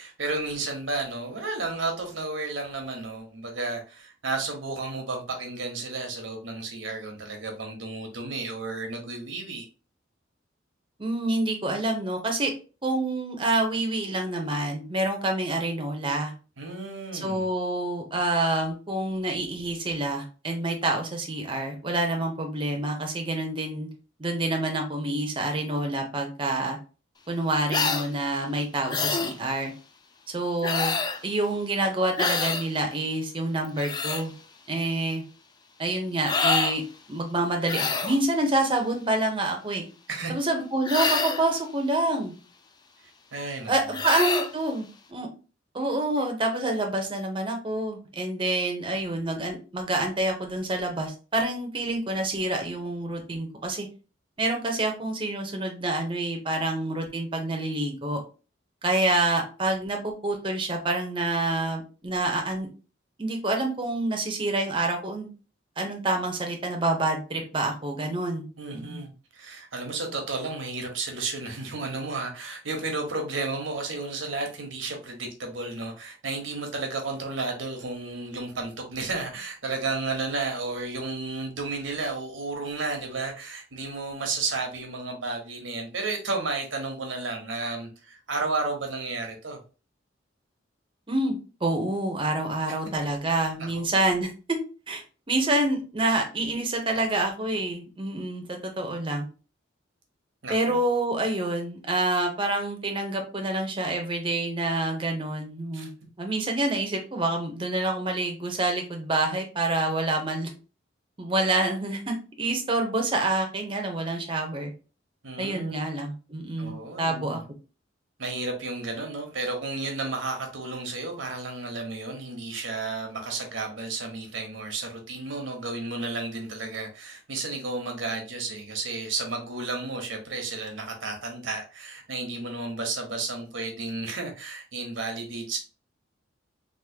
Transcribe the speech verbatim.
Pero minsan ba 'no, wala lang, out of nowhere lang naman 'no, kumbaga nasubukan mo bang pakinggan sila sa loob ng C R kung talaga bang dumudumi or nagwiwiwi? Hmm, hindi ko alam 'no, kasi kung, ah, wiwi lang naman meron kaming arenola. So, Hmm, um, kung naiihi sila and may tao sa C R, wala namang problema kasi gano'n din do'n din naman ako umiihi sa arenola pagka kunwari 'no na may tao sa C R. So, yung ginagawa talaga nila is yung number two. Eh, ayun nga, eh, magmamadali ako. Minsan nagsasabon pa lang nga ako, eh. Tapos sabi ko, "Hala, kakapasok ko lang." ay Ah, naku. paano 'to? Hmm, oo, tapos sa labas na naman ako and then ayun mag-an mag-aantay ako dun sa labas. Parang feeling ko nasira yung routine ko kasi meron kasi akong sinusunod na ano, eh, parang routine 'pag naliligo. Kaya 'pag napuputol siya parang na naaan hindi ko alam kung nasisira yung araw ko, anong tamang salita, naba-bad trip ba ako, gano'n. Mm. Alam mo sa totoo lang mahirap solusyonan yung ano mo, ah, yung pinoproblema mo kasi una sa lahat hindi siya predictable 'no, na hindi mo talaga kontrolado kung yung pantok nila talagang ano na or yung dumi nila uurong na, 'di ba? Hindi mo masasabi yung mga bagay na 'yan. Pero ito maitanong ko na lang, um, araw-araw ba nangyayari 'to? Hmm, oo, araw-araw talaga. Naku. Minsan minsan naiinis na talaga ako, eh, mm, sa totoo lang. Pero Naku. ayun, ah, parang tinanggap ko na lang siya everyday na gano'n, hmm. Ah, minsan nga naisip ko baka do'n na lang ako maligo sa likod bahay para wala man walang iistorbo sa akin, nga lang walang shower. Ayun nga Hmm, lang, mm, oo. tabo ako. Mahirap yung gano'n 'no, pero kung yun na makakatulong sa'yo para lang alam mo yun, hindi siya makasagabal sa me time mo or sa routine mo 'no, gawin mo na lang din talaga. Minsan ikaw ang mag-a-adjust, eh, kasi sa magulang mo siyempre sila nakatatanda na hindi mo naman basta-bastang puwedeng i-invalidate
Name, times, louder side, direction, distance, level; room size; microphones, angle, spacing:
voice 1, 0.0-9.7 16.6-17.5 40.1-40.4 43.3-44.0 68.6-89.6 92.7-92.8 93.7-93.8 100.4-100.7 105.7-105.9 115.2-115.8 116.6-117.4 118.2-135.6, right 3 dB, 90° right, 1.0 m, -32 dB
voice 2, 11.0-12.5 12.8-16.3 17.2-23.9 24.2-26.8 27.3-29.7 30.3-30.9 31.2-34.3 34.7-35.2 35.8-36.8 37.1-39.8 40.3-42.3 43.7-45.3 45.7-53.9 54.4-58.2 58.8-62.7 63.2-65.3 65.8-68.5 68.7-69.0 91.1-94.6 94.9-99.2 100.5-105.9 106.2-110.5 111.2-114.7 115.4-116.7 117.0-117.4, right 2 dB, 25° right, 0.8 m, -27 dB
sound 1, 27.7-28.1 28.9-29.3 30.6-31.2 32.2-32.6 33.6-34.2 36.2-36.8 37.6-38.2 40.8-41.5 43.9-44.5, left 4 dB, 20° left, 0.3 m, -26 dB
3.6 x 2.7 x 2.8 m
head